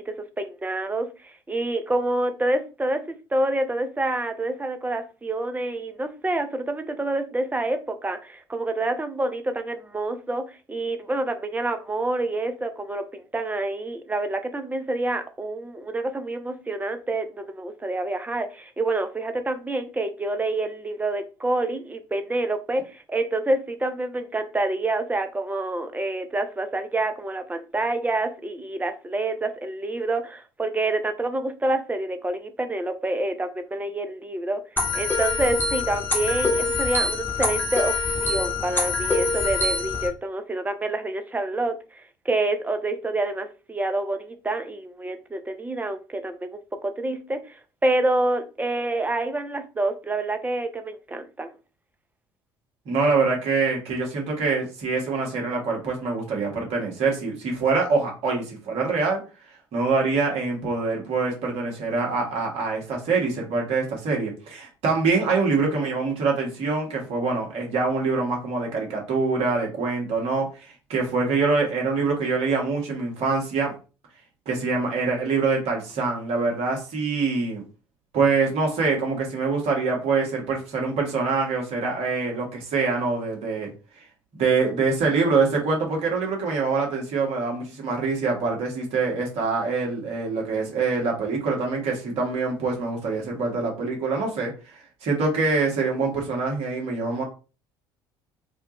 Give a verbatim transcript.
esos peinados y como toda, toda esa historia, toda esa, toda esa decoraciones y no sé, absolutamente todo de, de esa época, como que todo era tan bonito, tan hermoso y bueno, también el amor y eso, como lo pintan ahí, la verdad que también sería un, una cosa muy emocionante donde me gustaría viajar. Y bueno, fíjate también que yo leí el libro de Colin y Penélope, entonces sí también me encantaría, o sea, como eh, traspasar ya como las pantallas y, y las letras, el libro, porque de tanto que me gustó la serie de Colin y Penélope, eh, también me leí el libro, entonces sí, también eso sería una excelente opción para mí, eso de, de Bridgerton, o sino también La Reina Charlotte, que es otra historia demasiado bonita y muy entretenida, aunque también un poco triste, pero eh, ahí van las dos, la verdad que, que me encantan. No, la verdad que, que yo siento que sí es una serie a la cual pues me gustaría pertenecer. Si, si fuera, oja, oye, si fuera real, no dudaría en poder pues pertenecer a, a, a esta serie y ser parte de esta serie. También hay un libro que me llamó mucho la atención, que fue, bueno, es ya un libro más como de caricatura, de cuento, ¿no? Que fue que yo, lo, era un libro que yo leía mucho en mi infancia, que se llama, era el libro de Tarzán. La verdad sí, pues no sé, como que sí me gustaría pues ser, pues, ser un personaje o ser eh, lo que sea, ¿no? De, de, de, de ese libro, de ese cuento, porque era un libro que me llamaba la atención, me daba muchísima risa, y aparte existe, está el, el, lo que es eh, la película también, que sí también pues me gustaría ser parte de la película, no sé, siento que sería un buen personaje ahí, me llama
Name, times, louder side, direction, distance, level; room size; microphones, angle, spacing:
voice 1, 0.0-34.6 34.9-37.9 38.2-51.5, right 2 dB, 15° right, 0.7 m, -27 dB
sound 1, 34.8-40.1, left 3 dB, 15° left, 1.2 m, -25 dB
voice 2, 52.8-59.2 59.7-73.7 74.4-77.6 78.1-83.7 84.3-97.2, right 4 dB, 55° right, 1.6 m, -25 dB
4.3 x 2.4 x 2.9 m
hypercardioid pair, 60°, 12 cm